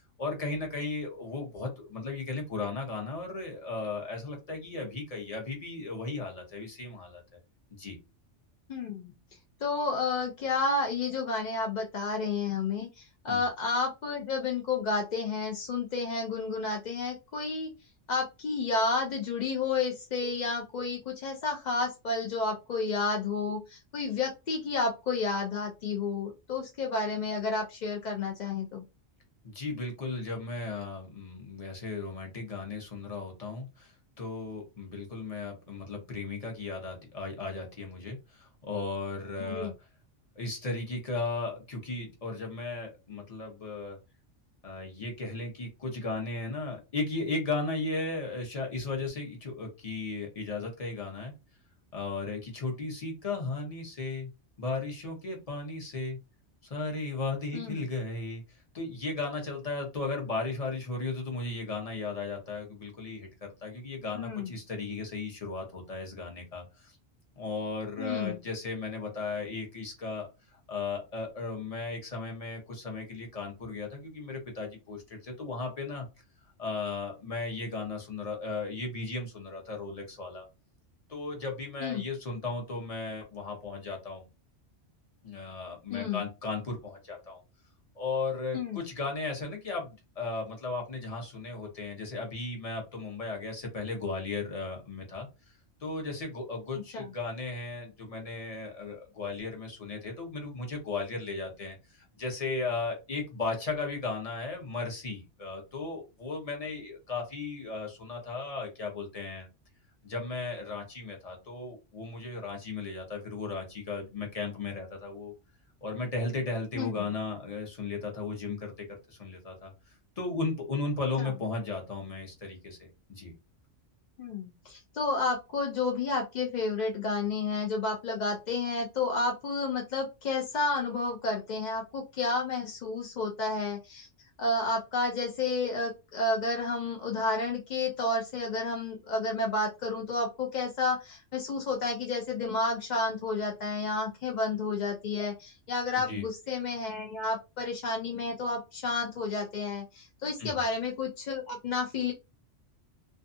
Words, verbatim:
और कहीं न कहीं वो बहुत मतलब ये कह लें पुराना गाना और अ, ऐसा लगता है कि ये अभी का ही है, अभी भी वही हालत है, अभी सेम हालत है। जी। हुँ। तो अ, क्या ये जो गाने आप बता रहे हैं हमें अ, हुँ। आप जब इनको गाते हैं, सुनते हैं, गुनगुनाते हैं, कोई आपकी याद जुड़ी हो इससे या कोई कुछ ऐसा ख़ास पल जो आपको याद हो, कोई व्यक्ति की आपको याद आती हो, तो उसके बारे में अगर आप शेयर करना चाहें तो? जी, बिल्कुल, जब मैं अ, उम, ऐसे रोमांटिक गाने सुन रहा होता हूँ, तो बिल्कुल मैं अप मतलब प्रेमिका की याद आती आ आ जाती है मुझे और जी। अ, इस तरीके का क्योंकि और जब मैं मतलब अ, ये कह लें कि कुछ गाने हैं ना, एक ये एक गाना ये है शा इस वजह से कि जो कि इजाज़त का ही गाना है और कि छोटी-सी कहानी से, बारिशों के पानी से, सारे वादे हुँ। खिल गए। तो ये गाना चलता है, तो अगर बारिश-वारिश हो रही हो तो, तो मुझे ये गाना याद आ जाता है, बिल्कुल ही हिट करता है क्योंकि ये गाना कुछ हुँ। इस तरीके से ही शुरुआत होता है इस गाने का। और हुँ। जैसे मैंने बताया एक इसका अ अ अ, मैं एक समय में कुछ समय के लिए कानपुर गया था क्योंकि मेरे पिताजी पोस्टेड थे, तो वहाँ पे ना अ, मैं ये गाना सुन रहा अ, ये बीजीएम सुन रहा था रोलेक्स वाला। तो जब भी मैं हुँ। ये सुनता हूँ, तो मैं वहाँ पहुँच जाता हूँ। अ, मैं हुँ। कान कानपुर पहुँच जाता हूँ और हुँ। कुछ गाने ऐसे हैं ना कि आप अ, मतलब आपने जहाँ सुने होते हैं, जैसे अभी मैं अब तो मुंबई आ गया, इससे पहले ग्वालियर अ, में था। तो जैसे गु अ, कुछ अच्छा। गाने हैं जो मैंने अ, ग्वालियर में सुने थे, तो मेरे मुझे ग्वालियर ले जाते हैं। जैसे अ, एक बादशाह का भी गाना है मर्सी अ, तो वो मैंने काफ़ी अ, सुना था, क्या बोलते हैं, जब मैं राँची में था, तो वो मुझे राँची में ले जाता है, फिर वो राँची का मैं कैंप में रहता था वो और मैं टहलते-टहलते वो हुँ। गाना अ, सुन लेता था, वो जिम करते-करते सुन लेता था। तो उन प उन उन पलों में अच्छा। पहुँच जाता हूँ मैं इस तरीके से। जी। हुँ। तो आपको जो भी आपके फ़ेवरेट गाने हैं, जब आप लगाते हैं तो आप मतलब कैसा अनुभव करते हैं? आपको क्या महसूस होता है? अ, आपका जैसे अ, अगर हम उदाहरण के तौर से अगर हम अगर मैं बात करूँ तो आपको कैसा महसूस होता है कि जैसे दिमाग शांत हो जाता है या आँखें बंद हो जाती है या अगर आप जी। गुस्से में हैं या आप परेशानी में हैं तो आप शांत हो जाते हैं। तो हुँ, इसके हुँ। बारे में कुछ अपना फ़ील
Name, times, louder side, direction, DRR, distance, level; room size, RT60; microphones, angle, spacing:
voice 1, 0.2-7.4 7.7-8.0 13.3-13.5 29.4-39.7 40.4-44.0 44.6-51.3 51.9-54.3 54.6-56.2 56.6-58.4 58.7-67.0 67.4-70.3 70.7-76.1 76.6-80.5 81.1-84.3 85.2-87.4 88.0-95.3 95.8-109.5 110.0-115.3 115.8-123.3 146.1-146.2 150.4-150.6, left 3 dB, 35° left, 1 dB, 0.8 m, -36 dB
voice 2, 8.7-9.1 9.6-17.7 18.1-28.8 39.4-39.7 57.5-57.7 64.2-64.5 68.0-68.4 81.8-82.0 85.9-86.2 88.5-88.8 96.9-97.0 116.7-117.0 121.2-121.3 124.2-134.1 134.4-152.1, left 3 dB, 60° left, 2 dB, 0.4 m, -31 dB
2.5 x 2.3 x 2.6 m, 0.26 s
omnidirectional pair, 1.2 m